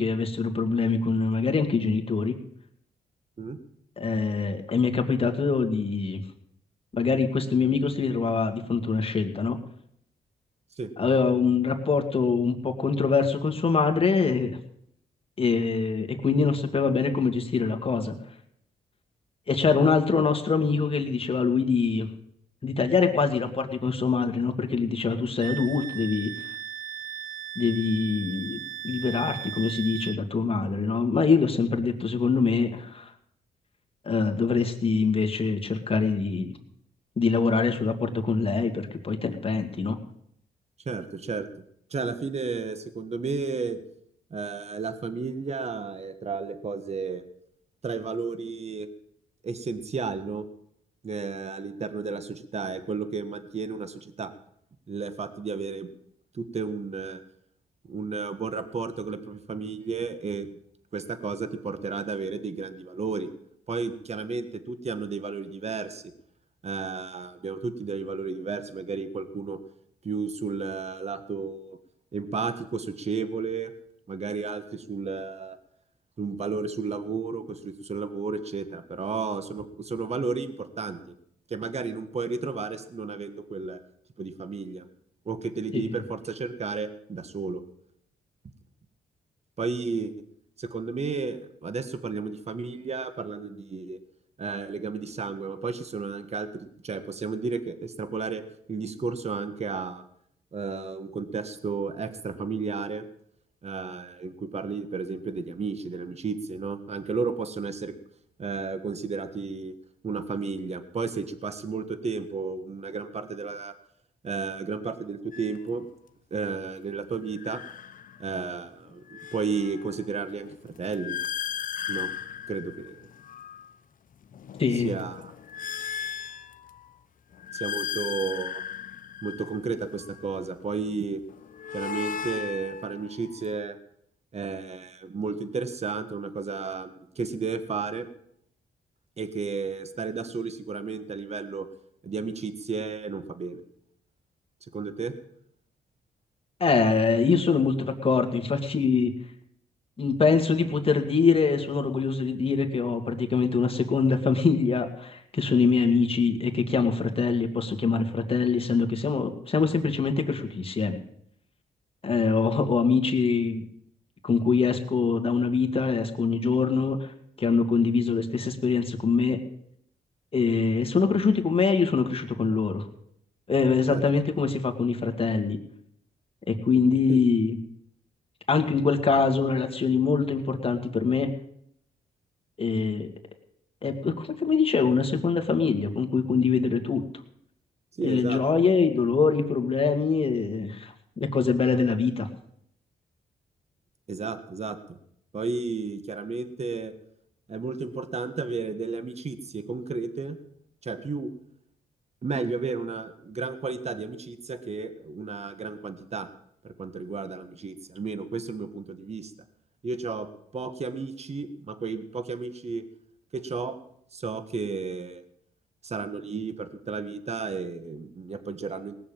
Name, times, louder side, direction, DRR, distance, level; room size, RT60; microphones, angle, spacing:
voice 1, 0.0-2.3 4.0-6.2 6.9-9.6 11.0-14.6 15.4-18.1 19.5-22.1 22.6-26.3 27.6-28.6 28.8-33.1 34.1-36.5 37.2-40.0 85.7-85.9 124.6-124.9 146.6-149.1 150.0-161.0 162.0-163.6 164.2-167.1 167.4-169.4 170.3-172.9 173.5-175.6 176.5-177.6 178.5-181.3 182.6-183.1 183.8-187.0 188.0-192.3, left 5 dB, 35° left, 4 dB, 2.2 m, -24 dB
Wind instrument woodwind instrument, 25.4-30.2, right 10 dB, 60° right, 0.6 m, -37 dB
voice 2, 40.8-41.5 41.9-43.8 44.3-47.2 47.8-48.9 49.4-50.4 51.0-54.3 54.9-55.9 56.3-57.2 57.9-60.5 60.9-63.3 63.7-66.1 66.6-69.6 70.0-71.8 72.1-73.7 74.1-75.6 76.2-81.0 81.5-83.8 84.2-84.8 85.2-87.6 89.6-90.1 90.6-94.0 94.4-98.4 98.7-100.0 100.5-103.0 103.6-107.9 108.4-109.7 110.0-113.7 114.2-115.9 116.3-117.6 118.2-121.2 121.9-122.1 122.5-123.1 124.7-125.3 127.5-128.6 129.2-131.2 131.7-133.8 134.3-138.1 139.2-141.7 142.0-143.6 144.7-145.1 173.9-174.0 177.1-177.2 188.0-188.4 194.1-195.0 195.3-196.9 197.5-200.4 200.8-201.3 202.2-206.3 206.6-209.3 209.8-210.3 210.5-212.9 213.3-213.8 214.1-215.2 215.8-218.9, right 4 dB, 40° right, 11 dB, 1.6 m, -33 dB
sound 1, 115.3-115.6 117.2-118.4 118.9-123.7 124.2-126.9 127.3-130.3 131.3-133.6, left 8 dB, 60° left, 0.8 m, -37 dB
18.5 x 6.9 x 8.9 m, 0.71 s
cardioid pair, 75°, 16 cm